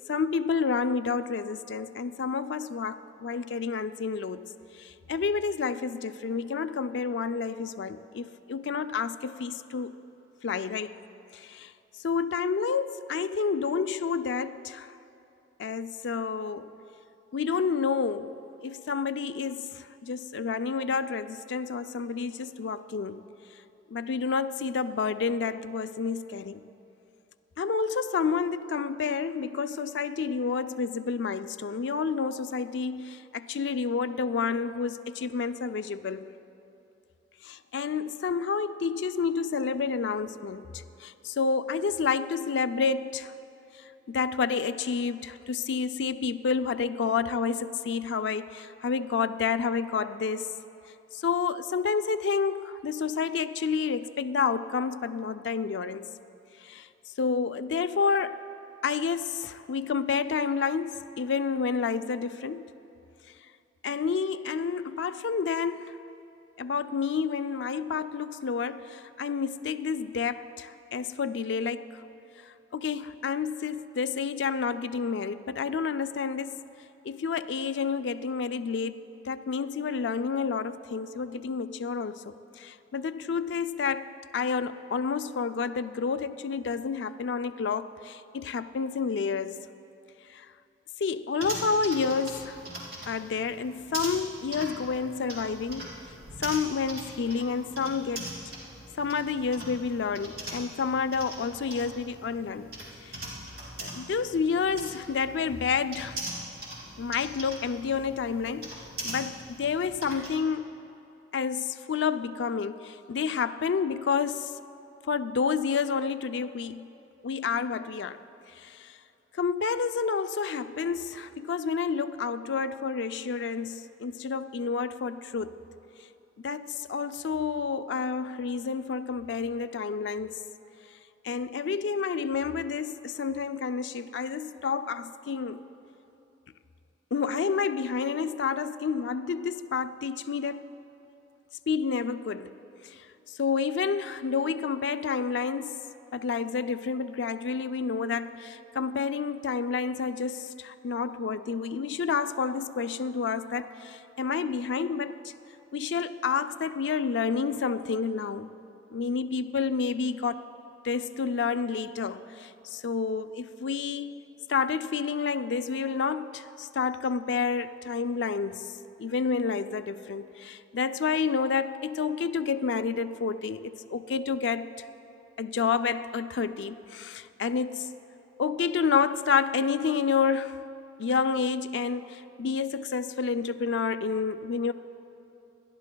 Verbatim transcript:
Some people run without resistance, and some of us walk while carrying unseen loads. Everybody's life is different. We cannot compare one life is one. If you cannot ask a fish to fly, right? So timelines, I think, don't show that as uh, we don't know if somebody is just running without resistance or somebody is just walking, but we do not see the burden that the person is carrying. I'm also someone that compare because society rewards visible milestone. We all know society actually reward the one whose achievements are visible. And somehow it teaches me to celebrate announcement. So I just like to celebrate that what I achieved, to see see people what I got, how I succeed, how I how I got that, how I got this. So sometimes I think the society actually expect the outcomes but not the endurance. So, therefore, I guess we compare timelines even when lives are different. Any and apart from that, about me, when my path looks slower, I mistake this depth as for delay. Like, okay, I'm sis- this age, I'm not getting married, but I don't understand this. If you are age and you're getting married late, that means you are learning a lot of things. You are getting mature also. But the truth is that I al- almost forgot that growth actually doesn't happen on a clock. It happens in layers. See, all of our years are there, and some years go in surviving, some went healing, and some get some are the years where we learn, and some are the also years where we unlearn. Those years that were bad might look empty on a timeline, but they were something as full of becoming. They happen because for those years only today we we are what we are. Comparison also happens because when I look outward for reassurance instead of inward for truth, that's also a reason for comparing the timelines. And every time I remember this, sometime kind of shift, I just stop asking why am I behind and I start asking what did this part teach me that speed never could. So even though we compare timelines, but lives are different, but gradually we know that comparing timelines are just not worthy. We, we should ask all this question to us that am I behind? But we shall ask that we are learning something now. Many people maybe got this to learn later. So if we started feeling like this, we will not start compare timelines even when lives are different. That's why I know that it's okay to get married at forty. It's okay to get a job at a thirty. And it's okay to not start anything in your young age and be a successful entrepreneur in when you're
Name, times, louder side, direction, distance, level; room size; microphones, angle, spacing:
voice 1, 0.1-4.5 4.8-9.9 10.4-11.0 11.3-11.7 12.0-14.9 15.6-16.7 17.3-18.3 18.6-23.2 23.9-26.6 27.6-36.3 37.4-40.7 41.0-43.3 44.1-50.5 51.1-56.1 56.6-56.9 57.2-58.4 58.8-62.7 63.8-66.0 66.6-71.8 72.7-76.6 77.0-89.6 90.3-90.5 91.0-92.6 93.1-95.9 96.4-98.3 99.0-102.7 103.8-106.2 107.0-108.7 109.0-110.7 111.3-114.5 115.1-116.9 117.2-118.2 118.6-118.8 119.4-125.5 126.4-130.4 131.2-135.6 137.1-140.7 141.7-142.6 143.4-145.8 146.1-155.2 155.7-158.5 158.9-160.5 160.8-164.1 164.5-168.7 169.0-174.7 175.4-177.9 178.4-180.6 181.0-184.7, left 5 dB, 80° left, 0.4 m, -29 dB
sound 1, 91.4-110.3, right 1 dB, 65° right, 3.6 m, -41 dB
29.0 x 12.0 x 2.2 m
head